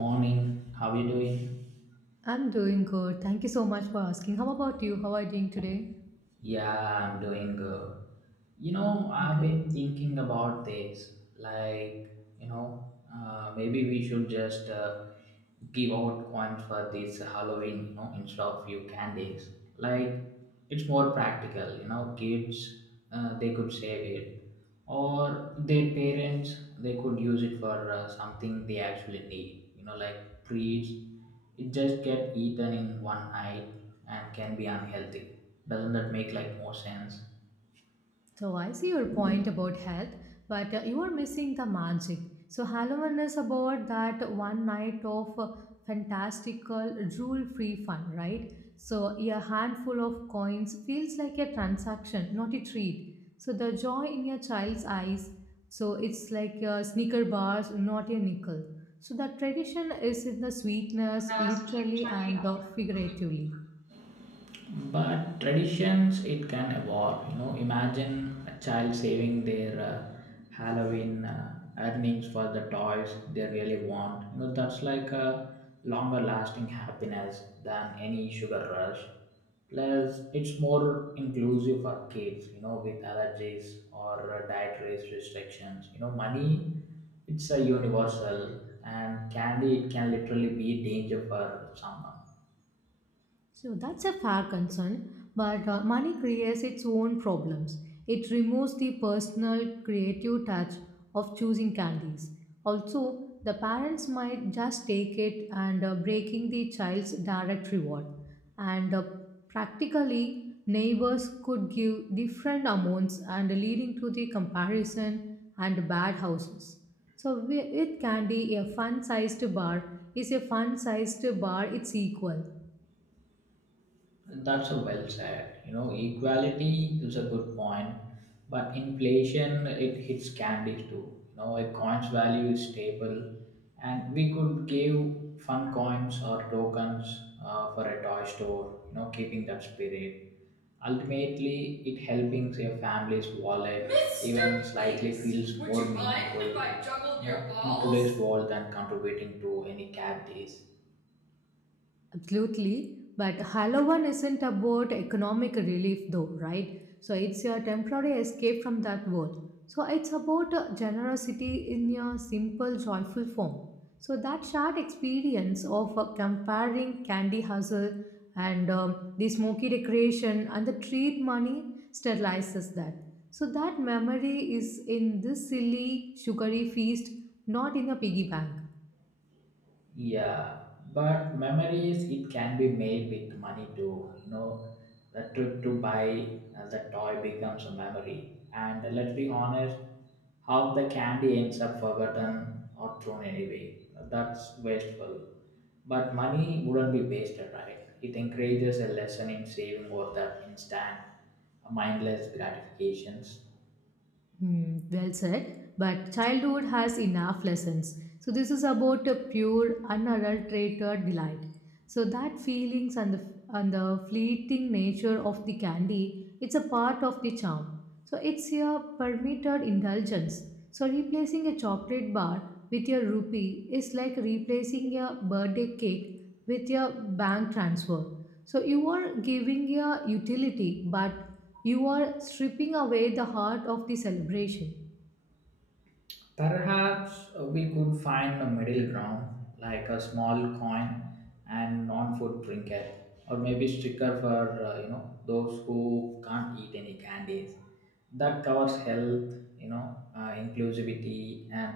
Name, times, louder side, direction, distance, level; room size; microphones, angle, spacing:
voice 1, 0.0-1.5 6.4-8.0 8.6-11.1 11.4-12.0 12.4-12.8 13.1-15.0 15.7-19.5 19.8-20.2 20.7-22.7 23.1-24.3 24.9-30.2 30.4-30.9 31.6-33.7 34.1-35.2 35.7-37.2 39.0-39.4 61.3-62.6 62.9-63.1 63.9-75.5 75.8-79.1 79.7-86.7 87.3-92.2 124.3-128.0 128.5-133.3 133.8-140.1 140.8-143.9 144.2-146.7 147.2-150.6 179.9-184.6 185.1-189.8 190.4-195.2 195.8-201.0 201.6-203.4 236.1-239.3 239.6-241.0 241.5-242.9 243.3-247.5 248.1-249.2 249.6-251.7, right 1 dB, 35° right, 1.4 m, -32 dB
voice 2, 2.3-5.9 9.2-9.5 38.4-40.1 40.5-42.2 42.5-45.5 45.9-48.4 48.9-53.0 53.5-55.2 55.7-58.6 59.1-63.5 93.6-95.0 95.4-97.7 98.1-100.7 101.1-102.2 102.6-103.2 103.4-108.1 108.6-109.0 109.5-110.3 110.7-115.2 115.6-116.7 117.2-119.8 120.1-122.4 152.3-152.8 153.2-156.7 157.1-159.4 159.8-163.6 164.1-168.0 168.3-171.6 172.0-172.9 173.4-177.0 177.5-178.5 204.4-205.4 205.8-207.9 208.3-211.4 212.0-213.2 213.5-216.1 216.4-217.7 218.1-220.4 220.8-222.4 222.7-226.0 226.5-228.1 228.5-231.1 231.6-234.7, right 1 dB, 15° right, 0.8 m, -30 dB
Female speech woman speaking / Yell, 143.8-148.1, right 2 dB, 55° right, 3.1 m, -32 dB
17.0 x 6.7 x 6.3 m
head